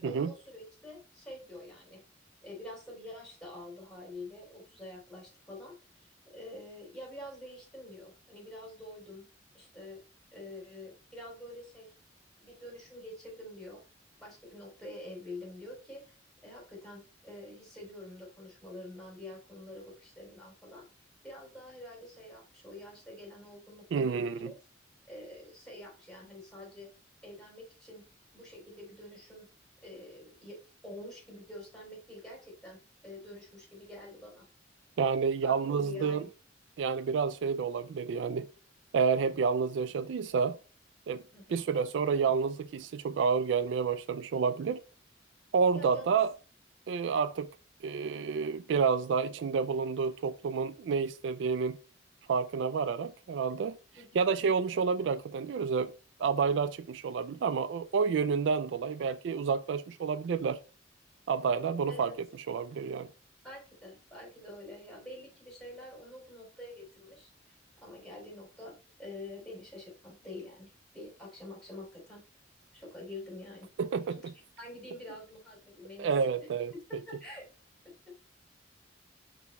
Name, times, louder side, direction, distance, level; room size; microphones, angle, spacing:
voice 1, 0.0-2.0 2.4-9.3 9.5-10.0 10.3-11.9 12.4-13.8 14.2-16.2 16.4-20.8 21.2-24.6 25.1-26.9 27.2-28.0 28.3-29.5 29.8-34.5 35.4-36.3 41.3-41.6 45.7-46.2 53.9-54.2 61.9-62.2 63.4-67.3 67.8-72.2 72.7-73.7 74.2-74.3 74.6-77.4 77.8-78.4, left 1 dB, 5° left, 3.0 m, -47 dB
voice 2, 23.9-24.5 35.0-36.2 36.8-38.5 38.9-40.6 41.1-41.2 41.5-44.8 45.5-46.3 46.9-47.5 47.8-51.8 52.3-53.8 54.1-55.9 56.2-60.6 61.3-62.1 62.5-63.1 73.8-74.2 76.0-76.7, right 5 dB, 70° right, 0.3 m, -29 dB
5.8 x 4.1 x 4.1 m
head